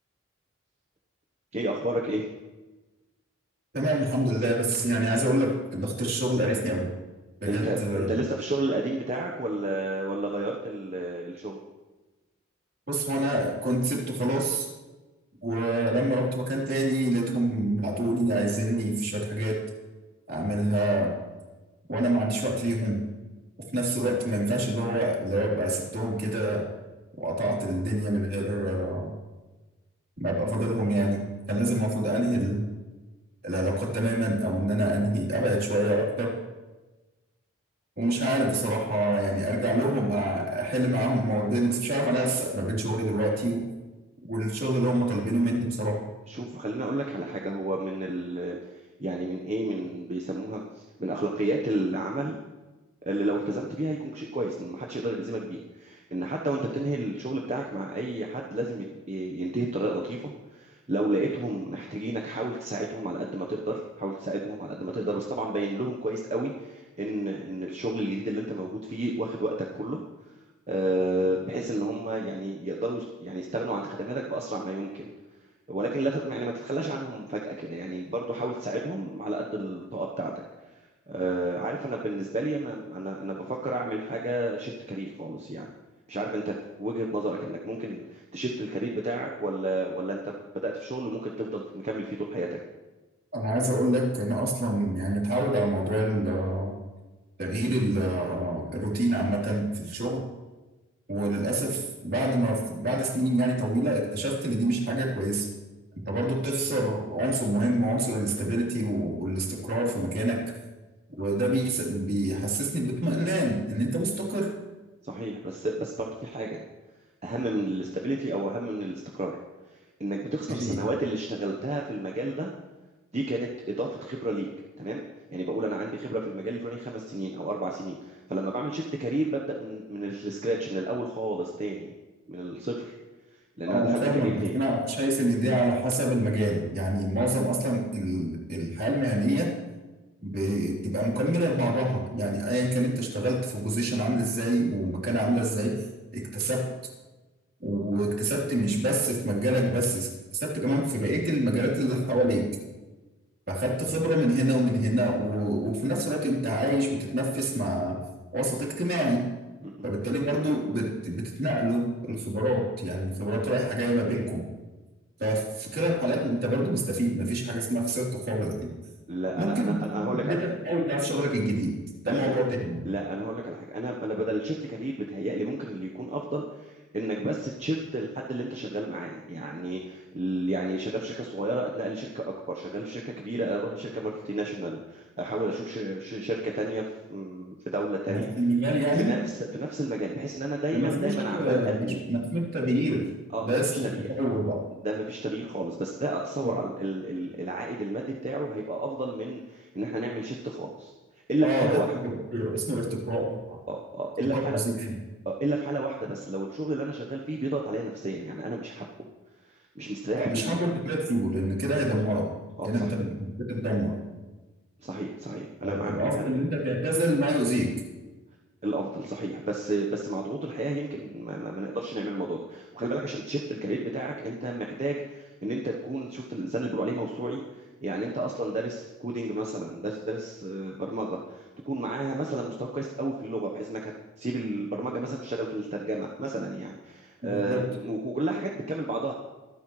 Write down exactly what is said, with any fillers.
ايه اخبارك ايه؟ تمام الحمد لله، بس يعني عايز اقول لك ضغط الشغل عرفني قوي انت بجد. انت لسه في الشغل القديم بتاعك ولا ولا غيرت ال- الشغل؟ بص، هو انا كنت سبته خلاص، ولما رحت مكان تاني لقيتهم بعتوا لي عايزيني في شويه حاجات اعملها، وانا ما عنديش وقت ليهم. وفي نفس الوقت ما ينفعش اللي هو اللي هو ابقى سبتهم كده وقطعت الدنيا من غير ما ابقى فاضلهم. يعني كان لازم المفروض انهي ال- العلاقات تماما، او ان انا انهي ابعد شويه اكتر. ومش عارف بصراحة، يعني أرجع لهم أحل معاهم مواضيع، بس مش عارف أنسق ما بين شغلي دلوقتي والشغل اللي هم طالبينه مني بصراحة. شوف، خليني اقول لك على حاجه. هو من ال يعني من ايه من بيسموها من اخلاقيات العمل، اللي لو التزمت بيها هيكون شيء كويس، ان ما حدش يقدر يلزمك بيه. ان حتى وانت بتنهي الشغل بتاعك مع اي حد لازم يت- ينتهي بطريقه لطيفه. لو لقيتهم محتاجينك حاول تساعدهم على قد ما تقدر، حاول تساعدهم على قد ما تقدر، بس طبعا باين لهم كويس قوي ان ان الشغل الجديد اللي انت موجود فيه واخد وقتك كله، آه، بحيث ان هم يعني يقدروا يست- يعني يستغنوا عن خدماتك باسرع ما يمكن. ولكن لا تت- يعني ما تتخلاش عنهم فجأة كده، يعني برضو حاول تساعدهم على قد الطاقة بتاعتك. آه، عارف، انا بالنسبة لي انا انا انا بفكر اعمل حاجة شيفت كارير خالص يعني. مش عارف انت وجهة نظرك انك ممكن تشيفت الكارير بتاعك، ولا ولا انت بدأت في شغل وممكن تفضل مكمل فيه طول حياتك؟ أنا عايز أقول لك أنا أصلا يعني متعود على موضوع ال- تغيير ال- الروتين عامة في الشغل. وللأسف بعد ما بعد سنين يعني طويلة اكتشفت إن دي مش حاجة كويسة. أنت برضو بتخسر عنصر مهم، عنصر الاستابيليتي والاستقرار في مكانك. وده بيحس- بيحسسني باطمئنان إن أنت مستقر. صحيح، بس بس برضو في حاجة اهم من الاستابيليتي او اهم من الاستقرار، انك بتخسر إيه. السنوات اللي اشتغلتها في المجال ده. دي كانت اضافه خبره ليك، تمام؟ يعني بقول انا عندي خبره في المجال الفلاني خمس سنين او اربع سنين، فلما بعمل شيفت كارير ببدا من من السكراتش، من الاول خالص تاني، من الصفر، لان انا اه دخلت كارير فاهمك، بس تاني. انا شايف ان دي على حسب المجال. يعني معظم اصلا ال- الحياه المهنيه بتبقى مكمله لبعضها. يعني ايا كان انت اشتغلت في بوزيشن عامل ازاي ومكانه عامله ازاي، اكتسبت. واكتسبت مش بس في مجالك بس، اكتسبت كمان في بقيه المجالات اللي حواليك. فاخدت خبره من هنا ومن هنا، و- وفي نفس الوقت انت عايش وتتنفس مع وسط اجتماعي. م- م. فبالتالي برضو بت- بتتنقلوا الخبرات، يعني الخبرات رايحه جايه ما بينكم. ففي كلا الحالات انت برضه مستفيد، مفيش حاجه اسمها خسرت خالص دي. لا، انا انا ممكن انا هقول لك على حاجه. تحاول بقى في شغلك الجديد، ده انا موضوع تاني. لا، انا هقول لك على حاجه. انا انا بدل الشيفت كارير بتهيألي ممكن اللي يكون افضل انك بس تشفت الحد اللي انت شغال معاه يعني. ال- يعني شغال في شركه صغيره اتنقل لشركه اكبر، شغال في شركه كبيره اروح لشركه مالتي ناشونال، احاول اشوف ش- ش- شركه تانية في في دوله تانية، نفس المجال في يعني. نفس في نفس المجال، بحيث ان انا دايما ما فيهوش دايما عمال مش انقل. ما فيهوش تغيير، اه، ده ده مفيش اسمه تغيير. تطور بقى. ده مفيش تغيير خالص، بس ده اتصور على ال- ال- العائد المادي بتاعه هيبقى افضل من ان احنا نعمل شيفت خالص، الا في اه حاله ده واحده. اسمه اسمه ارتقاء. اه اه الا في ارتقاء حاله وظيفي. آه، الا في حاله واحده بس، لو الشغل اللي انا شغال فيه بيضغط عليا نفسيا، يعني انا مش حابه، مش مستريح مش فيه. هقدر تبقى تسيبه، لان كده هيدمرك. اه، كده انت صحيح. بتتدمر. صحيح صحيح، انا معاك انا الافضل ان انت تعتزل ما يؤذيك. الافضل صحيح، بس بس مع ضغوط الحياه يمكن ما, ما, ما نقدرش نعمل الموضوع ده. وخلي بالك عشان تشفت الكارير بتاعك انت محتاج ان انت تكون شفت الانسان اللي بيقولوا عليه موسوعي. يعني انت اصلا دارس كودينج مثلا، دارس دارس آه، برمجه، تكون معاها مثلا مستوى كويس قوي في اللغه، بحيث انك هتسيب البرمجه مثلا تشتغل في الترجمه مثلا يعني. آه، بالظبط. وكلها حاجات بتكمل بعضها.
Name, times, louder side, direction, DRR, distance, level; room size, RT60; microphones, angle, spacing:
voice 1, 1.5-2.2 7.5-11.6 46.3-52.4 53.0-70.0 70.7-75.1 75.7-80.3 80.6-80.7 81.1-85.7 86.1-92.6 115.0-116.6 117.2-119.3 119.7-122.5 123.1-124.5 124.8-125.0 125.3-131.9 132.3-132.9 133.6-134.5 159.6-159.9 169.1-170.5 172.1-172.4 172.8-188.3 188.9-192.0 193.3-194.1 194.8-200.9 201.3-202.0 203.7-204.6 205.2-208.8 209.5-210.6 212.6-212.9 214.8-216.3 218.6-239.1, right 1 dB, 30° right, 1 dB, 1.0 m, -31 dB
voice 2, 3.7-6.9 7.4-8.1 12.9-14.7 15.4-19.6 20.3-21.1 21.9-23.0 23.7-26.6 27.2-29.1 30.2-32.6 33.4-36.4 38.0-43.7 44.2-46.0 93.3-96.7 97.4-100.3 101.1-105.5 106.1-110.5 111.2-114.5 120.5-120.8 133.7-139.5 140.2-145.8 146.1-146.7 147.6-150.1 150.3-152.5 153.5-158.0 158.3-159.3 159.8-164.5 165.2-168.7 169.3-169.7 170.2-171.8 172.0-172.8 188.1-189.2 190.7-193.1 193.4-193.9 194.2-194.6 196.4-196.5 201.4-203.4 204.3-204.9 210.2-212.3 212.6-214.0 215.6-217.8 237.3-237.6, right 1 dB, 45° right, -3 dB, 3.5 m, -27 dB
25.0 x 9.6 x 3.2 m, 1.1 s
head